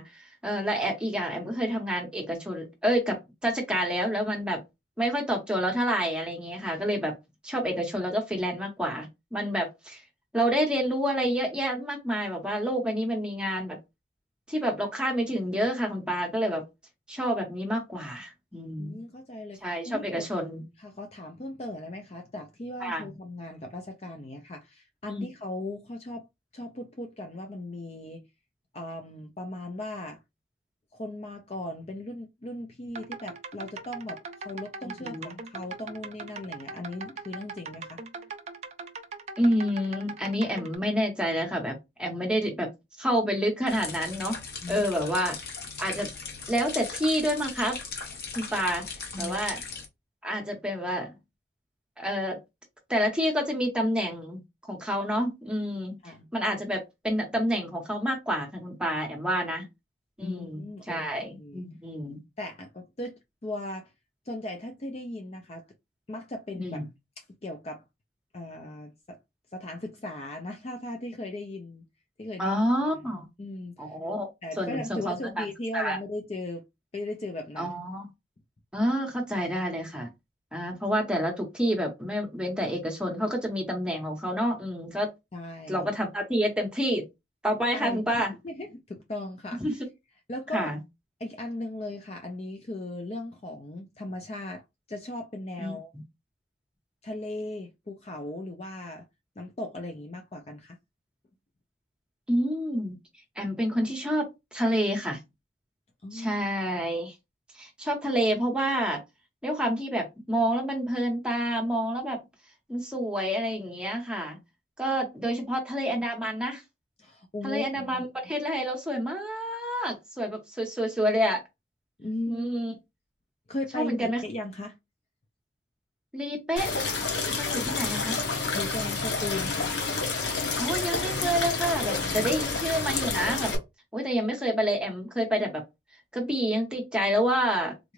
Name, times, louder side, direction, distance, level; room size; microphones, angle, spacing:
voice 1, 0.0-4.6 5.0-7.2 7.4-10.0 10.3-13.8 14.5-16.6 17.1-19.0 19.6-20.6 22.8-23.0 25.1-25.2 34.8-35.3 39.4-42.7 43.0-44.4 44.7-45.4 45.8-46.1 46.5-47.8 48.3-48.8 49.2-49.6 50.2-51.1 52.0-52.4 52.9-56.0 56.3-59.6 60.2-62.2 66.5-66.8 72.4-73.3 73.8-74.3 74.6-75.4 75.7-76.0 77.6-78.0 78.7-80.1 80.5-85.1 85.7-87.0 87.4-88.3 89.6-89.7 90.5-90.8 95.6-95.8 102.3-102.9 103.4-105.2 106.1-107.1 107.5-109.0 109.4-112.2 112.7-114.4 114.8-116.6 117.4-121.4 122.3-122.7 123.7-124.2 126.1-126.7 127.4-128.2 130.6-133.5 133.9-135.6 136.1-137.8, equal, 5° right, 1.0 m, -28 dB
voice 2, 18.8-20.2 20.8-26.2 26.5-28.2 28.7-30.2 30.9-38.0 44.6-44.9 49.1-49.4 56.0-56.3 60.2-61.1 61.3-61.6 62.4-63.2 63.4-63.9 64.3-65.6 66.1-66.9 67.2-67.8 68.3-69.2 69.5-71.8 72.2-73.9 74.4-76.6 76.9-77.8 85.3-85.9 87.7-89.7 90.3-90.8 91.2-94.6 94.9-95.9 97.0-99.0 99.4-100.8 106.0-106.4 117.0-118.0 122.0-122.5 123.5-124.8 128.5-129.7 132.0-132.3, left 1 dB, 35° left, 0.4 m, -37 dB
sound 1, 32.9-40.8, right 4 dB, 35° right, 0.4 m, -41 dB
sound 2, 43.7-49.9, left 5 dB, 55° left, 1.0 m, -38 dB
sound 3, 126.6-133.6, left 4 dB, 85° left, 1.0 m, -29 dB
3.8 x 2.3 x 3.1 m
head